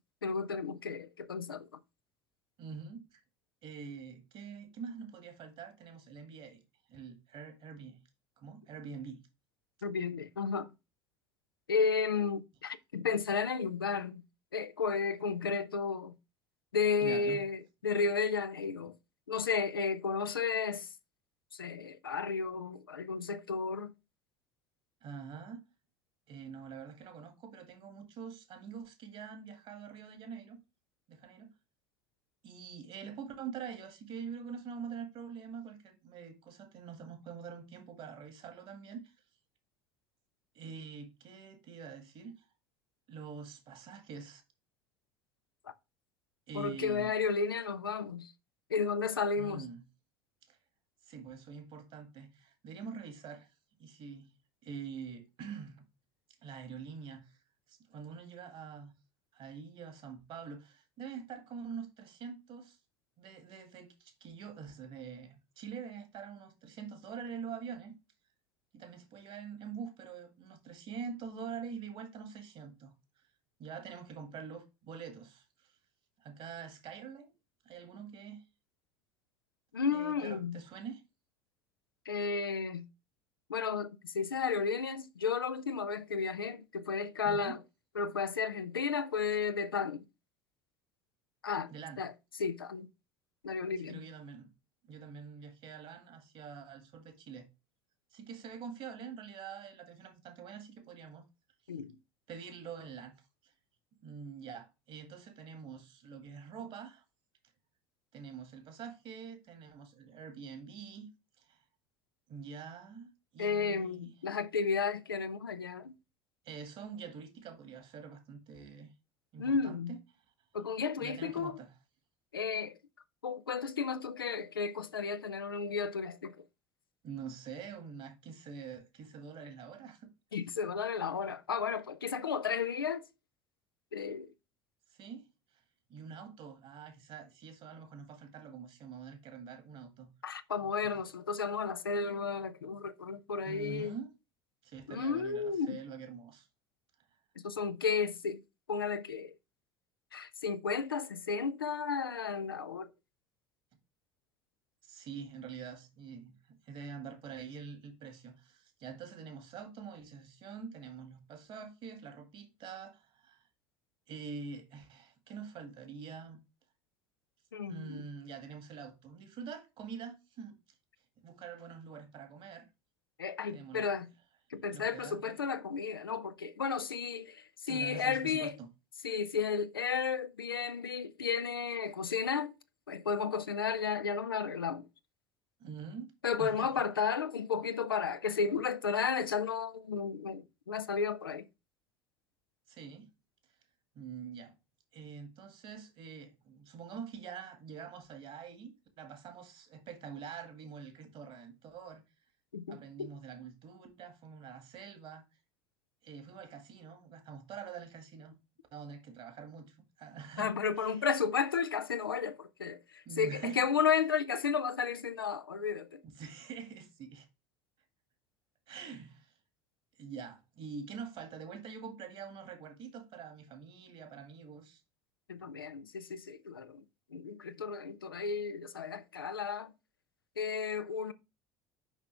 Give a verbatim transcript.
Creo que tenemos que, que pensarlo. Ujú. Eh, ¿qué, qué más nos podría faltar? Tenemos el M B A, el Air- Airbnb. ¿Cómo? Airbnb. Airbnb, ajá. Em, pensar en el lugar eh, co- eh, concreto Claro. de, de Río de Janeiro. No sé, eh, ¿conoces, no sé, barrio, algún sector? Ajá. Eh, no, la verdad es que no conozco, pero tengo muchos amigos que ya han viajado a Río de Janeiro, de Janeiro, y eh, les puedo preguntar a ellos, así que yo creo que con eso no vamos a tener problema, cualquier eh, cosa te- nos, damos- podemos dar un tiempo para revisarlo también. Eh, ¿qué te iba a decir? Los pasajes. ¿Por qué eh, aerolínea nos vamos? ¿Y de dónde salimos? mm, sí, pues eso es importante. Deberíamos revisar, y si eh, la aerolínea, cuando uno llega a, ahí a San Pablo, deben estar como unos trescientos de- desde que yo, desde Chile deben estar a unos trescientos dólares los aviones, y también se puede llegar en, en bus, pero unos trescientos dólares y de vuelta unos seiscientos. Ya tenemos que comprar los boletos. Acá Skyline, ¿hay alguno que, que te, te Mm, suene? eh, bueno, si dices aerolíneas, yo la última vez que viajé, que fue de Ujú. escala, pero fue hacia Argentina, fue de TAN. Ah, De LAN. está, sí, TAN, la Sí, aerolínea. creo que yo también. Yo también viajé a LAN hacia el sur de Chile. Sí que se ve confiable, en realidad eh, la atención es bastante buena, así que podríamos Sí. pedirlo en LAN. Mm, ya, y entonces tenemos lo que es ropa, tenemos el pasaje, tenemos el Airbnb, ya, Eh, y las actividades que haremos allá. eso, un guía turística podría ser bastante importante. Mm, pues con guía Ya tenemos que turístico, montar. eh, ¿cu- ¿cuánto estimas tú que, que costaría tener un guía turístico? No sé, unas quince quince dólares la hora. quince dólares la hora. Ah, bueno, pues quizás como tres días. eh, ¿Sí? Y un auto. Ah, quizás, sí, eso a lo mejor nos va a faltar locomoción. Vamos a tener que arrendar un auto. para movernos. Nosotros vamos a la selva, la queremos recorrer por ahí. Ujú. Sí, estaría bueno ir a la Mm, selva, qué hermoso. esos son qué, sí, póngale que cincuenta sesenta la hora. Sí, en realidad, sí, debe andar por ahí el, el precio. Ya, entonces tenemos auto, movilización, tenemos los pasajes, la ropita. eh, ¿qué nos faltaría? Mm, Mm, ya tenemos el auto. Disfrutar, comida, mm, buscar buenos lugares para comer. eh, ay, Tenemos pero los, hay que el pensar el presupuesto hospedaje. de la comida, ¿no? Porque, bueno, si, si Claro, el Airbnb, presupuesto. si, si el Airbnb tiene cocina, pues podemos cocinar, ya, ya nos la arreglamos. Ujú. Pero podemos apartarlo un poquito para que sea un restaurante, echarnos un- un- una salida por ahí. Sí, mm, ya. Eh, entonces, eh, supongamos que ya llegamos allá y la pasamos espectacular, vimos el Cristo Redentor, aprendimos de la cultura, fuimos a la selva, eh, fuimos al casino, gastamos toda la plata en el casino, vamos a tener que trabajar mucho. Ah, pero por un presupuesto el casino, vaya, porque si es que uno entra al casino va a salir sin nada, olvídate. Sí, sí, ya. ¿Y qué nos falta? De vuelta yo compraría unos recuerditos para mi familia, para amigos. Yo también, sí, sí, sí, claro. Un Cristo Redentor ahí, ya sabes, a escala. Eh, un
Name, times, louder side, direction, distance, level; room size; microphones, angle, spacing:
voice 1, 0.2-1.7 9.8-10.7 11.7-14.2 14.5-16.1 16.7-18.9 19.3-20.9 21.5-23.9 46.5-48.3 48.7-49.6 79.7-80.6 82.1-82.9 83.5-87.6 88.0-90.1 91.4-91.7 92.0-92.1 92.4-92.9 93.4-94.0 101.7-101.9 113.4-115.9 119.4-119.9 120.5-121.6 122.3-122.8 123.2-126.4 130.3-133.0 133.9-134.3 140.2-143.9 144.9-145.8 147.4-148.4 148.7-149.3 150.1-152.9 167.5-168.0 173.2-174.1 174.5-178.6 179.0-182.6 182.9-184.8 186.2-191.5 202.5-203.1 210.4-216.0 225.3-226.8 227.1-229.7 230.4-231.1, left 5 dB, 85° left, 0.5 m, -33 dB
voice 2, 2.6-3.2 3.6-6.6 6.9-8.0 8.4-9.2 17.0-17.4 25.0-25.7 26.3-30.6 31.1-31.5 32.4-39.1 40.6-42.3 43.1-44.4 46.5-47.2 49.4-49.8 50.5-50.6 51.1-53.5 53.8-54.3 54.6-55.9 56.4-57.4 57.7-58.9 59.3-62.8 63.2-67.9 68.7-72.9 73.6-75.7 76.2-77.3 77.7-78.4 79.9-81.0 87.2-87.6 91.7-92.0 93.8-94.5 94.8-97.5 98.1-101.2 102.3-103.1 103.4-103.5 104.0-107.0 108.1-111.1 111.5-111.6 112.3-114.1 116.5-118.9 119.3-119.8 121.0-121.7 127.0-130.1 134.9-135.3 135.9-140.1 140.8-140.9 143.5-144.1 144.6-146.5 154.8-163.4 164.1-166.4 167.7-170.6 171.2-172.7 173.5-173.9 174.7-175.4 177.6-178.7 185.6-186.1 186.4-186.7 192.7-193.1 194.0-194.5 194.9-202.0 202.7-205.2 206.0-208.4 208.7-211.0 213.1-213.7 216.0-217.3 218.7-219.3 220.0-224.8, right 6 dB, 50° right, 1.9 m, -45 dB
6.1 x 5.4 x 3.3 m
figure-of-eight pair, 65°, 12 cm